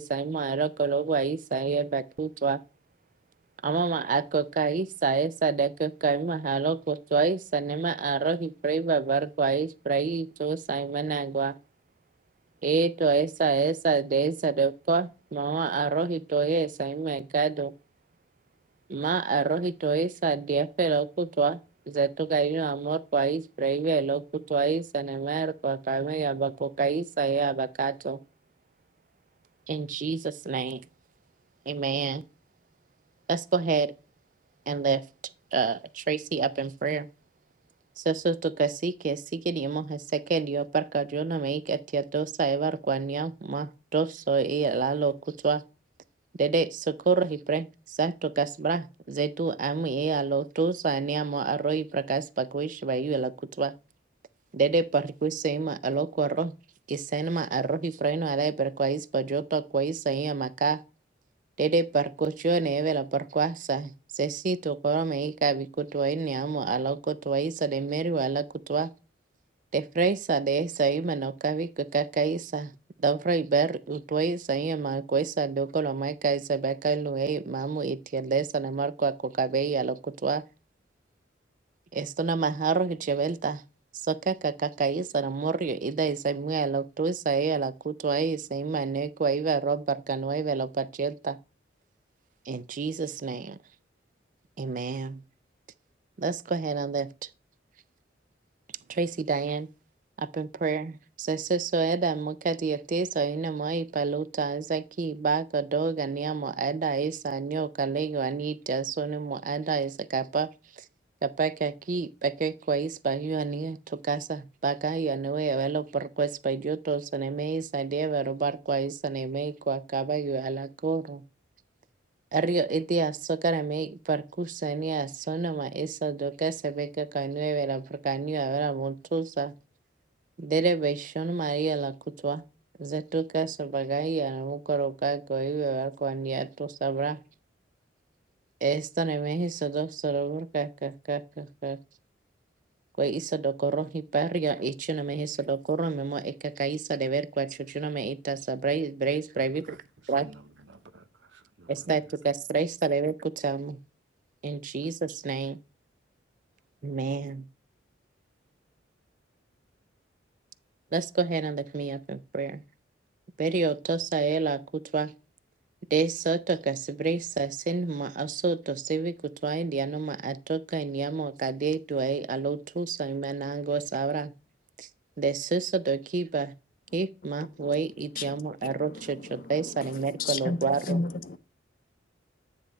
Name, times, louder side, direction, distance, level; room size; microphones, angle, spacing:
voice 1, 0.0-2.6 3.6-11.5 12.6-17.7 18.9-21.6 21.9-28.2 29.7-30.8 31.7-32.2 33.3-33.9 34.7-35.0 35.5-37.1 38.1-45.1 45.4-45.6 46.4-47.7 48.0-53.7 54.5-56.5 56.9-60.8 61.6-63.9 64.2-68.9 69.7-72.7 73.0-80.4 81.9-83.6 84.1-91.4 92.5-93.6 94.6-95.2 96.2-97.1 99.0-99.7 100.3-110.5 111.2-113.8 114.1-121.2 122.3-129.5 130.4-131.9 132.2-132.4 132.8-137.2 138.6-141.8 143.0-146.3 146.6-147.5 147.7-149.6 150.1-150.3 151.7-153.8 154.4-155.6 156.8-157.4 160.9-162.6 163.4-164.6 164.9-165.1 165.9-169.1 169.4-174.3 175.2-176.5 176.9-181.0, right 4 dB, 45° right, 0.4 m, -28 dB
voice 2, 149.3-152.2, right 2 dB, 85° right, 0.8 m, -52 dB
voice 3, 178.2-181.4, left 3 dB, 50° left, 0.5 m, -34 dB
9.5 x 3.4 x 5.0 m
head